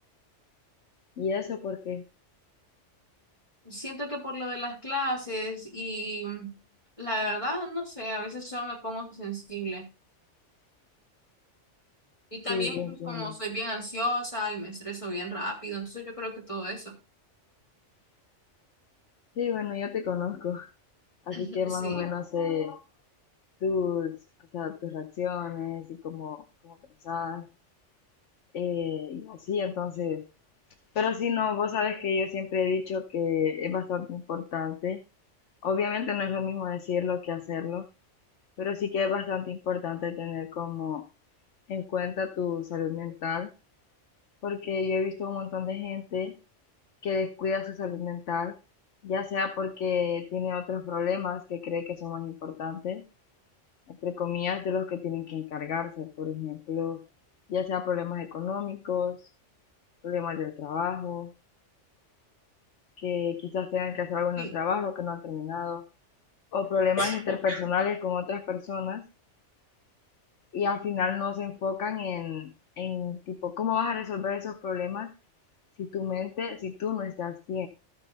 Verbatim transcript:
¿Y eso por qué? Siento que por lo de las clases y la verdad, no sé, a veces yo me pongo sensible. Y Sí, te también pues, como entiendo. soy bien ansiosa y me estreso bien rápido, entonces yo creo que todo eso. Sí, bueno, ya te conozco, así que más o Sí. menos sé tus, o sea, tus reacciones y cómo, cómo pensás, eh, y así, entonces, pero sí, no, vos sabes que yo siempre he dicho que es bastante importante, obviamente no es lo mismo decirlo que hacerlo, pero sí que es bastante importante tener como en cuenta tu salud mental, porque yo he visto un montón de gente que descuida su salud mental, ya sea porque tiene otros problemas que cree que son más importantes, entre comillas, de los que tienen que encargarse, por ejemplo, ya sea problemas económicos, problemas del trabajo, que quizás tengan que hacer algo en el Sí. trabajo que no han terminado, o problemas interpersonales con otras personas y al final no se enfocan en, en tipo, ¿cómo vas a resolver esos problemas si tu mente, si tú no estás bien?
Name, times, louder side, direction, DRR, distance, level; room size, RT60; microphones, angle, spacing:
voice 1, 1.2-2.0 12.5-13.3 19.4-20.7 21.3-22.8 23.6-24.2 24.5-26.8 27.0-27.5 28.5-30.2 30.9-35.0 35.6-37.9 38.6-41.1 41.7-43.5 44.4-46.4 47.0-48.6 49.0-53.0 53.9-57.0 57.5-59.3 60.0-61.3 63.0-65.8 66.5-69.0 70.5-72.5 72.8-75.1 75.8-77.7, left 6 dB, 75° left, 8 dB, 1.2 m, -30 dB
voice 2, 3.6-6.5 7.0-9.9 12.3-16.9 21.3-22.1 64.4-64.5 67.0-67.2 67.5-67.6, equal, 25° left, -2 dB, 3.6 m, -33 dB
13.5 x 5.5 x 4.0 m, 0.28 s
omnidirectional pair, 1.2 m